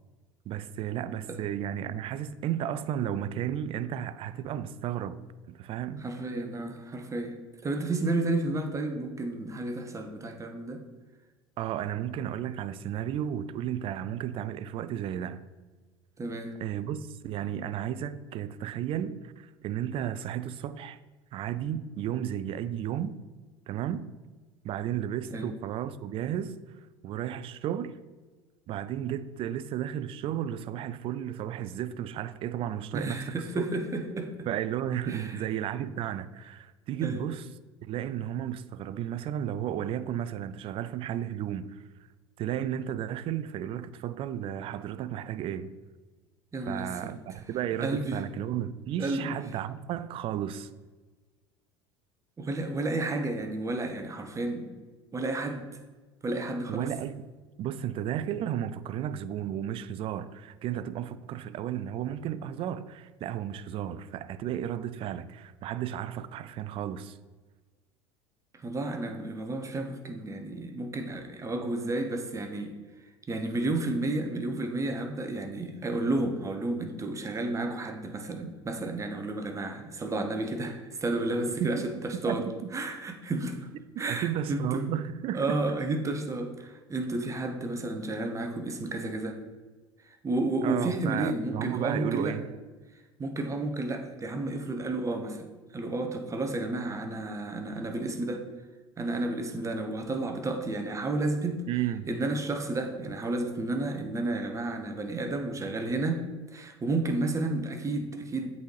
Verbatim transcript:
بس لا، بس يعني انا حاسس انت اصلا لو مكاني انت هتبقى مستغرب، انت فاهم. حرفيا اه حرفيا. طب انت في سيناريو تاني في دماغك؟ طيب ممكن حاجة تحصل بتاع الكلام ده. اه انا ممكن اقول لك على سيناريو وتقول لي انت ممكن تعمل ايه في وقت زي ده. تمام. آه بص، يعني انا عايزك تتخيل ان انت صحيت الصبح عادي، يوم زي اي يوم، تمام. بعدين لبست حلو. وخلاص وجاهز ورايح الشغل. بعدين جيت لسه داخل الشغل، صباح الفل صباح الزفت مش عارف ايه، طبعا مش طايق نفسك الصبح. فاللي هو زي العادي بتاعنا. تيجي حلو. تبص تلاقي ان هما مستغربين، مثلا لو هو وليكن مثلا انت شغال في محل هدوم، تلاقي ان انت داخل فيقولوا لك اتفضل حضرتك محتاج ايه. يا ف- نهار اسود. فهتبقى ايه ردة فعلك؟ اللي قلبي. هو مفيش قلبي. حد عارفك خالص. ولا ولا اي حاجة يعني، ولا يعني حرفيا ولا اي حد، ولا اي حد ولا خالص. اي، بص انت داخل هم مفكرينك زبون ومش هزار كده. انت هتبقى مفكر في الاول ان هو ممكن يبقى هزار، لا هو مش هزار. فهتبقى ايه ردة فعلك؟ محدش عارفك حرفيا خالص. الموضوع انا الموضوع مش فاهم، ممكن يعني ممكن اواجهه ازاي بس يعني. يعني مليون في المية مليون في المية هبدأ يعني اقول لهم اقول لهم انتوا شغال معاكم حد مثلا مثلا يعني اقول لهم يا جماعة صلوا على النبي كده استهدوا بالله بس كده عشان تشتغل. اكيد ده انتوا اشتغل. اه اكيد تشتغل. انتوا في حد مثلا شغال معاكم باسم كذا كذا، و- و- وفي اه ف- احتمالين فهم ممكن بقى اه ممكن هيقولوا لا. ايه؟ ممكن اه ممكن لا يا عم افرض قالوا اه مثلا، قالوا اه طب خلاص يا جماعه انا انا انا بالاسم ده، انا انا بالاسم ده انا وهطلع بطاقتي يعني هحاول اثبت ان امم. انا الشخص ده، يعني هحاول اثبت ان انا ان انا يا جماعه انا بني ادم وشغال هنا. وممكن مثلا اكيد اكيد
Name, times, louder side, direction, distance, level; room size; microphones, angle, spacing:
voice 1, 0.5-5.2 5.5-6.0 11.6-15.4 16.6-21.0 21.3-23.2 23.7-24.1 24.6-26.6 27.0-28.0 28.7-33.7 34.5-37.5 37.8-41.8 42.4-45.7 46.7-50.7 56.7-57.2 57.6-67.2 81.6-81.8 82.3-82.7 84.1-85.6 90.6-92.5 101.7-102.1, right 10 dB, 40° right, 0.4 m, -33 dB
voice 2, 6.0-7.4 7.6-10.8 16.2-16.5 25.3-25.5 32.9-34.3 35.1-35.4 37.0-37.2 46.5-47.2 47.8-48.2 49.0-49.3 52.4-54.8 55.1-55.6 56.2-56.9 68.6-72.7 73.3-82.5 82.7-83.7 84.0-84.9 85.3-89.4 90.2-92.4 93.2-95.5 95.7-98.5 99.0-101.6 102.1-108.5, right 2 dB, 20° right, 0.9 m, -31 dB
8.1 x 4.0 x 3.2 m
figure-of-eight pair, 70°, 14 cm